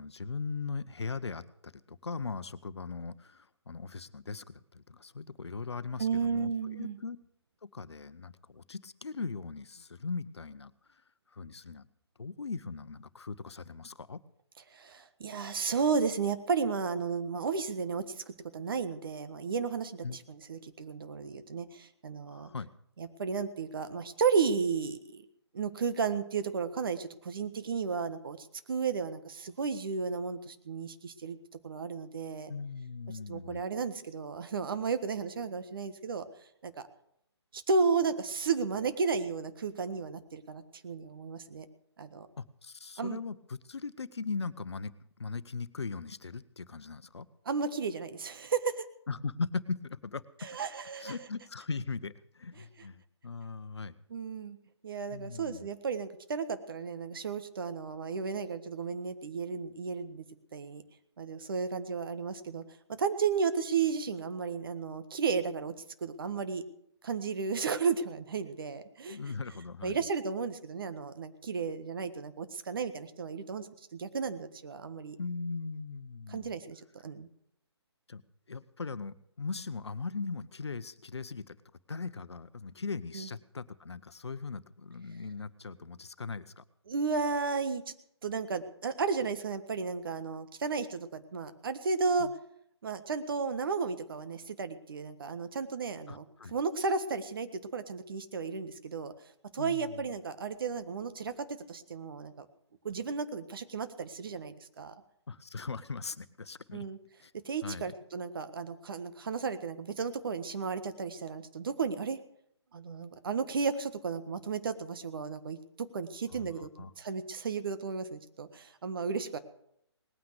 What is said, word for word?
自分の部屋であったりとか、まあ、職場の、あの、オフィスのデスクだったりとか、そういうとこ色々ありまうーすけども、そういうん。空とかで何か落ち着けるようにするみたいな風にするには、どういう風な、なんか工夫とかされてますか？いや、そうですね、やっぱり、まあ、あの、ま、オフィスでね、落ち着くってことはないので、ま、家の話になってしまうんですけど、結局のところで言うとね。あの、はい。やっぱりなんていうか、ま、ひとりの空間っていうところがかなりちょっと個人的には、なんか落ち着く上では、なんかすごい重要なものとして認識してるってところはあるのうーで、ま、ちょっともうこれあん。れなんですけど、あの、あんま良くない話なのかもしれないんですけど、なんか、人をなんかすぐ招けないような空間にはなってるかなっていう風には思いますね。あの、あ、あんそれは物理的になんか、まね招きにくいようにしてるっていう感じなんですか？あんま綺麗じゃないです。なるほど。そういう意味で。ああ、はい。うん。いや、うーだからそうですね、ん。やっぱりなんか汚かったらね、なんかしょうちょっとあの、ま、呼べないからちょっとごめんねって言えるん言えるんで、絶対に。ま、でもそういう感じはありますけど、ま、単純に私自身があんまり、あの、綺麗だから落ち着くとかあんまり感じるところではないので、うん、なるほど、ま、はい。いらっしゃると思うんですけどね、あの、なんか綺麗じゃないとなんか落ち着かないみたいな人はいると思うんですけど、ちょっと逆なんで私はあんまりうーん。感じないすね、ちょっと、うん。じゃ、やっぱりあの、もしもあまりにも綺麗す綺麗すぎたりとか、誰かがあの、綺麗にしちゃっうん。たとか、なんかそういう風なところになっちゃうと、もち着かないですか？うわ、いちょっとなんか、ああるじゃないすか、やっぱりなんかあの、汚い人とか、ま、ある程うん。度、ま、ちゃんと生ゴミとかはね、捨てたりっていうなんかあの、ちゃんとね、ああ、の、はい。物腐らせたりしないっていうところはちゃんと気にしてはいるんですけど、ま、とうはいえやっぱりん。なんかある程度なんか物散らかってたとしても、なんか、こう自分中で場所決まってたりするじゃないですか。あ、それはありますね、確かに。うん。で、定位置はい。からちょっとなんかあの、かなんか離されてなんか別のところにしまわれちゃったりしたら、ちょっとどこに、あれ、あの、なんか、あの契約書とかなんかまとめてあった場所がなんか、いどっかに消えてんだけど、ああ。さめっちゃ最悪だと思いますね、ちょっと。あんま嬉しくは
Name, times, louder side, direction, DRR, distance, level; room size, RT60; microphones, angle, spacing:
voice 1, 0.0-7.2 7.6-11.0 11.3-11.9 12.2-14.2 20.0-20.2 22.3-22.7 32.5-33.6 42.4-44.9 45.2-47.3 49.1-50.5 51.0-53.9 55.1-55.7 69.1-70.0 75.2-76.5 78.1-78.2 78.5-81.6 81.9-86.6 92.2-92.3 96.1-96.6 99.6-100.1 105.3-106.9 107.2-107.3 107.6-107.9 116.3-116.9, left 4 dB, 70° left, 16 dB, 0.9 m, -39 dB
voice 2, 6.0-7.0 14.7-18.2 18.5-22.5 23.0-25.2 25.5-31.4 31.6-32.5 33.3-36.2 36.6-36.7 37.5-41.6 42.0-42.3 43.0-43.2 47.4-48.8 50.4-51.1 54.1-54.6 54.8-60.2 60.5-60.8 61.2-62.6 62.9-65.7 66.0-66.6 67.0-69.2 69.8-75.2 76.3-77.3 83.1-83.3 86.9-87.9 88.2-92.3 92.8-99.1 99.5-102.4 102.8-104.9 106.7-107.0 107.4-112.2 112.7-116.7 117.0-119.4, right 5 dB, 50° right, 10 dB, 1.6 m, -33 dB
19.5 x 9.4 x 6.6 m, 0.73 s
figure-of-eight pair, 140°, 14 cm